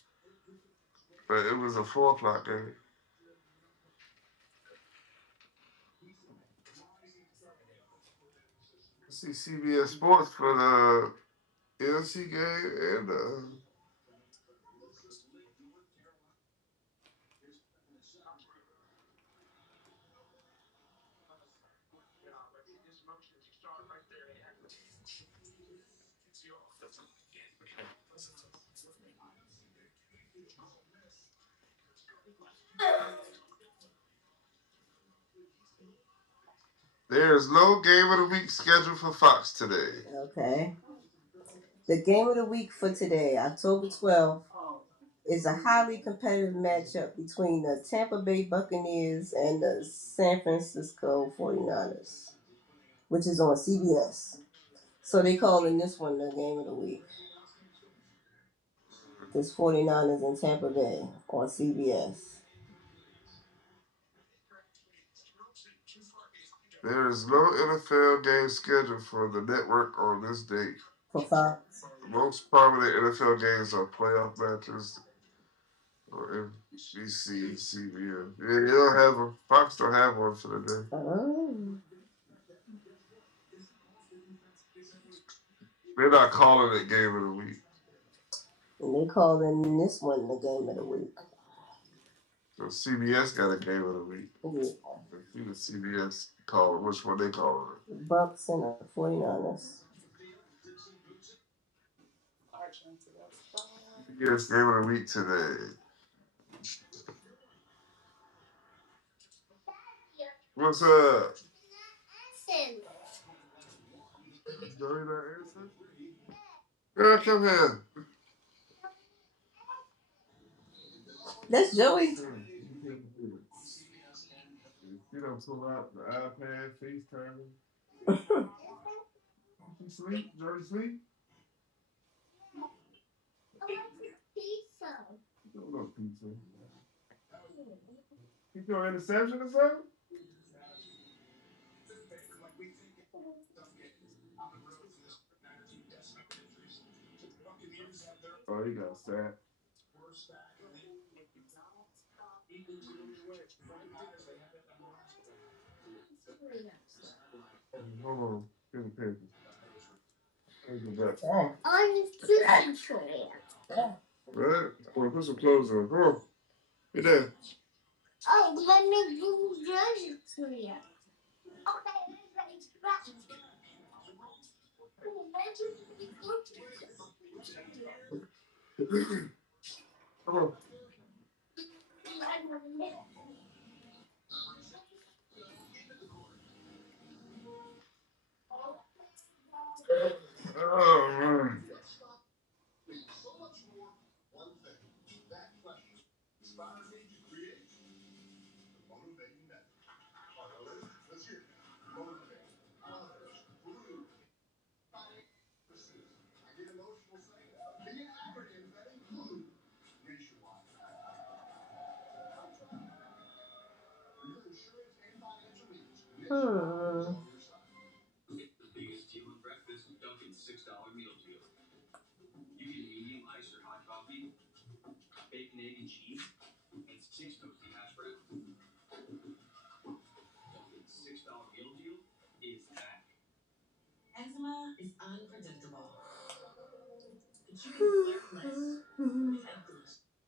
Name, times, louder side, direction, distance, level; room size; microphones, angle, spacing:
voice 1, 1.3-2.7 9.1-11.1 11.8-13.6 22.3-22.4 23.7-23.8 25.1-25.2 27.8-27.9 32.8-33.3 37.1-40.0 66.8-70.7 72.0-75.0 76.1-76.5 76.8-80.8 82.7-82.8 86.0-87.5 92.6-94.2 95.1-97.7 104.1-105.7 106.6-106.7 110.2-110.3 110.6-111.3 111.8-111.9 112.1-112.8 114.8-115.7 117.0-117.8 119.7-119.8 122.6-123.4 124.8-127.5 128.9-129.0 130.0-131.0 132.6-132.7 133.6-134.1 134.4-135.0 135.5-136.3 138.5-139.8 140.1-140.2 143.1-143.4 148.5-149.3 150.8-151.0 156.4-156.6 157.8-158.4 158.7-159.1 160.7-161.1 161.6-163.4 164.3-166.2 166.9-167.5 168.2-170.8 171.7-172.1 172.4-172.5 172.8-173.0 175.0-175.7 176.2-176.4 177.7-178.0 178.8-179.3 179.6-179.8 180.3-180.5 181.6-181.7 182.1-182.9 188.5-188.7 189.5-189.8 190.6-191.6, left 4 dB, 70° left, 0.5 m, -27 dB
voice 2, 40.1-40.7 41.3-41.4 41.9-44.4 45.3-52.3 53.1-54.4 55.0-57.4 59.3-62.3 71.1-71.6 71.8-72.0 77.4-77.6 80.9-81.8 84.8-84.9 88.8-91.1 94.4-95.0 97.9-99.8 100.2-100.3 100.6-100.9 101.2-101.3 113.0-113.1 114.5-114.6 115.4-115.5 116.0-116.1 120.8-122.6 123.6-123.8 124.1-124.2 128.0-128.6 130.1-130.2 132.5-132.6 133.7-133.8 140.6-141.1 142.6-142.7 144.4-144.7 146.7-146.8 147.5-147.9 148.2-148.4 150.0-150.5 152.5-153.4 153.7-154.4 155.9-156.0 157.0-157.1 157.7-157.8 161.2-161.5 163.7-163.9 175.6-175.7 176.6-176.8 177.3-177.4 177.9-178.2 182.9-183.0 184.3-184.5 185.4-185.5 187.4-187.8 189.9-190.2 191.7-192.1 192.9-193.5 193.8-193.9 194.3-194.7 195.3-195.7 196.6-196.8 197.3-197.5 199.2-199.3 200.4-201.4 201.9-202.2 202.8-203.3 203.9-204.0 204.9-205.1 206.6-206.9 207.6-208.7 209.1-209.4 210.1-210.2 210.8-213.6 214.2-214.7 215.2-215.4 215.7-215.8 216.2-217.3 218.3-218.4 218.8-219.6 220.0-221.1 222.6-224.3 225.3-226.2 227.1-227.3 227.7-228.4 228.9-229.3 229.8-229.9 230.9-232.0 232.4-233.0 234.1-237.0 237.5-239.9, left 1 dB, 15° left, 0.4 m, -32 dB
voice 3, 45.3-45.8 46.5-46.6 102.5-104.0 106.5-106.6 179.7-179.8 182.0-182.4 192.9-193.2, right 3 dB, 35° right, 0.7 m, -48 dB
3.3 x 2.2 x 2.9 m
head